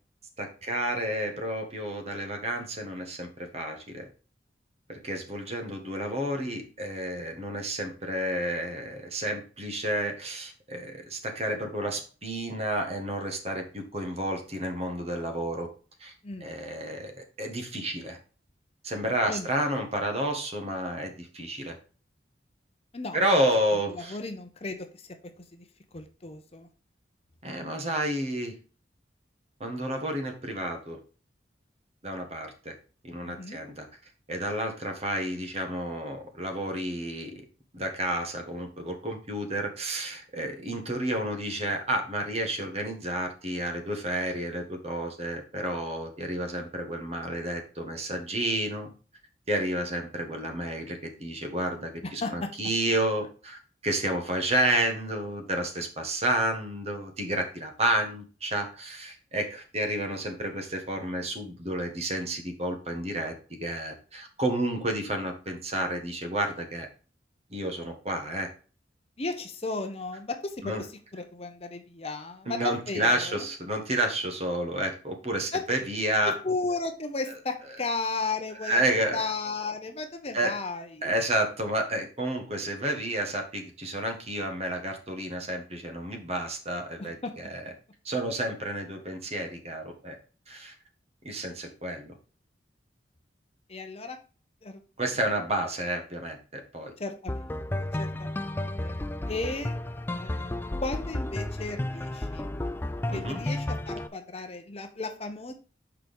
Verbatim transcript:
Staccare proprio dalle vacanze non è sempre facile, perché svolgendo due lavori, ehm, non è sempre semplice, ehm, staccare proprio la spina e non restare più coinvolti nel mondo del lavoro. Mh. Ehm, è difficile. Sembrerà Eh strano, un paradosso, ma è difficile. No, però se con Però due lavori non credo che sia poi così difficoltoso. eh, ma sai, quando lavori nel privato, da una parte, in Mh-mh. un'azienda, e dall'altra fai, diciamo, lavori da casa, comunque col computer, ehm, in teoria uno dice: "Ah, ma riesci a organizzarti, hai le tue ferie, le tue cose", però ti arriva sempre quel maledetto messaggino, ti arriva sempre quella mail che ti dice: "Guarda che ci sono anch'io, che stiamo facendo, te la stai spassando", ti gratti la pancia. Ecco, ti arrivano sempre queste forme subdole di sensi di colpa indiretti che comunque ti fanno a pensare, dice: "Guarda che io sono qua, eh, Io ci sono, ma tu sei proprio non sicuro che vuoi andare via? Ma non ti lascio davvero? s non ti lascio solo", ecco. Oppure Ma se tu vai sei via, sicuro che vuoi staccare, vuoi eh, stare? Ma dove eh, vai? esatto, ma, ehm, comunque se vai via sappi che ci sono anch'io, a me la cartolina semplice non mi basta e vedi che sono sempre nei tuoi pensieri caro, eh. Il senso è quello. E allora r Questa è una base, eh, ovviamente, poi. certamente, certamente. E, ehm, quando invece riesci, quindi Mh-mh. riesci a far quadrare la la famo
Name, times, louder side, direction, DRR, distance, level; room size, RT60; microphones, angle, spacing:
voice 1, 0.4-4.1 4.9-15.7 16.0-16.1 16.4-18.2 18.8-21.8 23.1-24.2 27.4-28.5 29.6-31.0 32.0-32.7 33.0-33.9 34.3-37.4 37.7-48.9 49.5-66.9 67.5-68.5 70.6-70.8 72.5-76.3 78.6-79.2 80.3-80.5 81.0-87.7 88.0-90.2 90.5-90.7 91.2-92.2 95.0-96.9 103.1-103.4, right 1 dB, 35° right, 4 dB, 1.4 m, -30 dB
voice 2, 23.9-25.1 25.5-25.6 25.9-26.7 33.2-33.6 52.0-52.3 69.2-70.9 71.1-73.5 75.5-75.6 76.2-78.8 79.1-81.1 87.0-87.3 93.7-94.2 94.6-94.8 97.0-97.5 97.9-98.5 98.8-99.0 99.3-99.7 100.1-102.4 103.1-105.5, left 3 dB, 35° left, 6 dB, 0.8 m, -34 dB
sound 1, 97.3-104.1, left 1 dB, 10° left, 0.3 m, -32 dB
6.0 x 4.6 x 5.2 m, 0.37 s
head